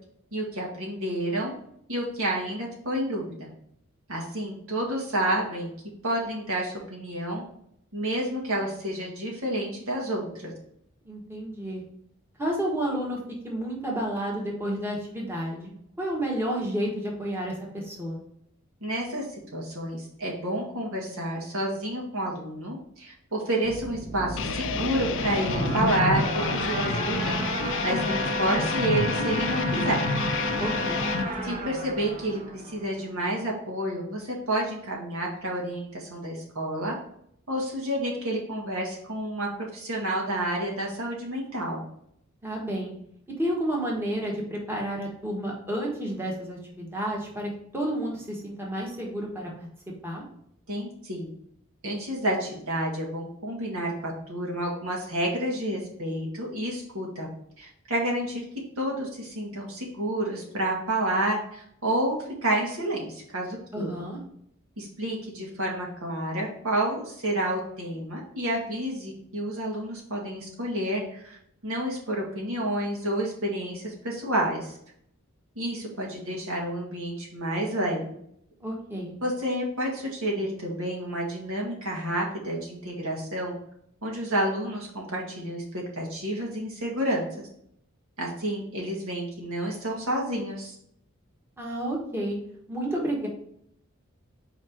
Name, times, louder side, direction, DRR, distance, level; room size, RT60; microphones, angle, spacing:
voice 1, 0.3-1.5 1.9-3.5 4.1-5.7 6.0-7.4 7.9-10.5 18.8-19.3 19.5-30.0 31.4-37.0 37.5-41.8 50.7-51.3 51.8-57.3 57.6-58.4 58.8-63.9 64.8-71.4 71.6-74.8 75.6-78.0 79.2-83.5 84.0-87.3 88.2-90.7, right 1 dB, 75° right, -2 dB, 1.9 m, -29 dB
voice 2, 11.0-11.8 12.4-13.2 13.4-18.2 30.6-31.0 42.4-42.9 43.4-49.7 50.0-50.2 63.7-64.2 78.6-79.1 91.6-92.4 92.7-93.3, right 1 dB, 10° right, -3 dB, 1.4 m, -31 dB
sound 1, 23.6-33.2, equal, 40° right, 1.1 m, -31 dB
sound 2, 24.4-31.2, left 4 dB, 65° left, 0.5 m, -30 dB
4.8 x 4.4 x 4.5 m, 0.70 s
head